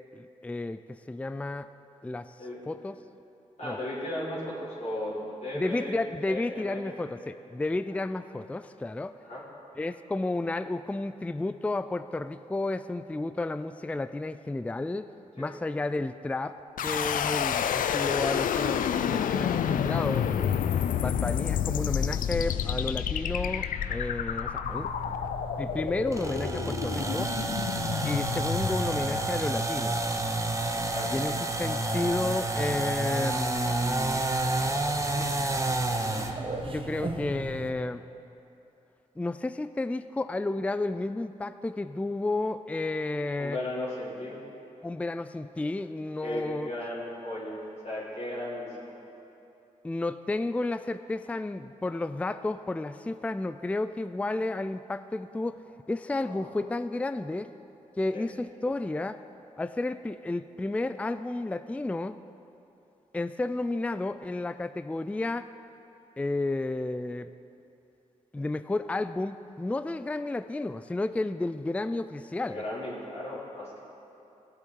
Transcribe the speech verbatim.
eh, que se llama Las Fotos. Ah, no. ¿Debí tirar más fotos o...? Debí, tirar, debí tirar más fotos, sí. Debí tirar más fotos, claro. ¿Ah? Es como, una, como un tributo a Puerto Rico, es un tributo a la música latina en general, sí. Más allá del trap, que es el, claro, Bad Bunny es como un homenaje a lo latino, eh, o sea, el primero un homenaje a Puerto Rico y segundo un homenaje a lo latino. Y en ese sentido, eh, yo creo que, no sé si este disco ha logrado el mismo impacto que tuvo eh, Un verano sin ti. Un verano sin ti. No, qué gran joya, o sea, qué gran disco. No tengo la certeza por los datos, por las cifras, no creo que iguale al impacto que tuvo. Ese álbum fue tan grande que hizo historia al ser el, el primer álbum latino en ser nominado en la categoría eh, de mejor álbum, no del Grammy Latino, sino que el del Grammy oficial. Grammy, claro.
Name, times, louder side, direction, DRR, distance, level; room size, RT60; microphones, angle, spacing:
voice 1, 0.1-1.7 2.0-2.3 2.7-3.0 3.6-3.8 5.5-9.1 9.8-15.1 15.4-16.6 16.8-20.3 20.9-24.9 25.6-27.3 28.0-30.0 31.0-34.3 35.1-35.7 36.6-38.0 39.2-43.6 44.8-46.7 49.8-55.6 55.9-57.5 58.0-59.2 59.6-62.2 63.1-65.5 66.2-67.3 68.3-72.6, left 2 dB, 10° left, 12 dB, 0.3 m, -32 dB
voice 2, 3.6-6.0 6.3-7.1 7.9-8.0 9.2-9.4 15.4-15.5 30.8-31.3 43.4-44.4 46.2-48.9 56.2-56.5 58.1-58.3 72.3-73.8, left 1 dB, 55° left, -9 dB, 2.8 m, -36 dB
sound 1, 16.8-29.7, left 8 dB, 80° left, 0.4 m, -29 dB
sound 2, 24.6-37.7, right 4 dB, 40° right, 1.2 m, -40 dB
sound 3, 26.1-36.4, right 2 dB, 20° right, 0.9 m, -29 dB
16.5 x 7.9 x 3.8 m, 2.9 s
cardioid pair, 50°, 14 cm